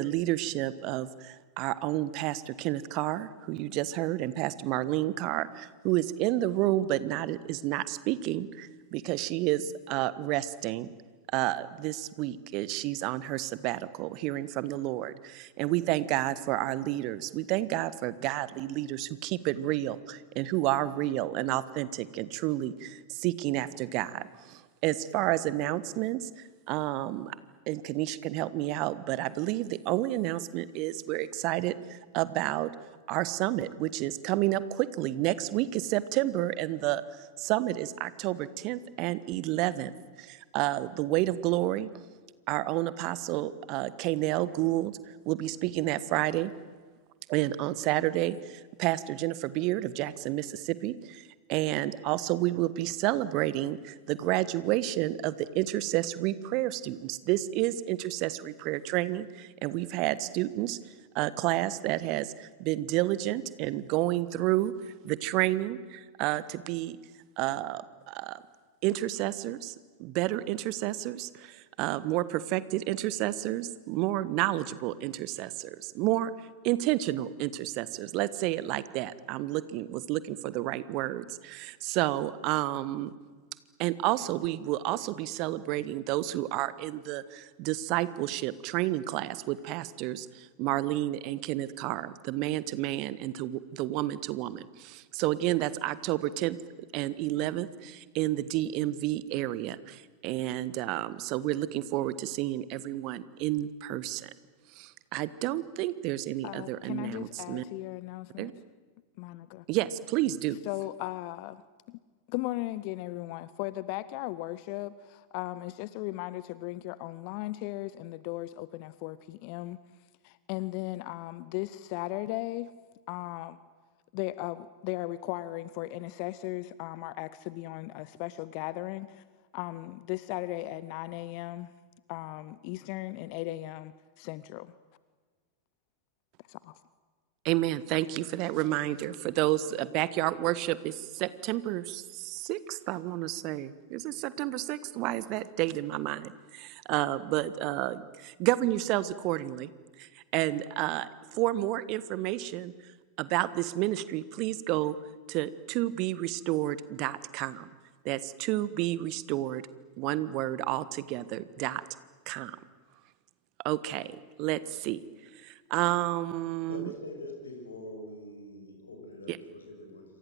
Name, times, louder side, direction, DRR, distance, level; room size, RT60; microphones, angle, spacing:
voice 1, 0.0-10.9 11.3-27.3 27.7-32.7 33.1-39.9 40.2-41.9 42.5-45.0 45.2-46.5 47.3-60.8 61.1-67.0 67.4-68.4 68.8-76.3 76.6-83.1 83.8-96.6 96.9-104.3 104.7-107.6 108.4-108.5 109.7-110.6 137.4-149.7 150.0-152.7 153.2-154.9 155.3-157.7 158.0-159.6 160.0-161.8 162.3-162.6 163.6-165.0 165.4-166.9 169.3-169.4, right 15 dB, 40° right, 16 dB, 1.4 m, -30 dB
voice 2, 106.4-108.5 109.2-109.7 110.6-112.0 112.3-119.8 120.2-122.7 123.1-123.6 124.1-129.2 129.5-131.7 132.1-134.7 136.5-136.7, left 17 dB, 45° left, 17 dB, 0.8 m, -37 dB
voice 3, 166.7-170.0, left 1 dB, 75° left, 5 dB, 6.6 m, -43 dB
27.5 x 26.0 x 8.0 m, 1.4 s
figure-of-eight pair, 90°, 0 cm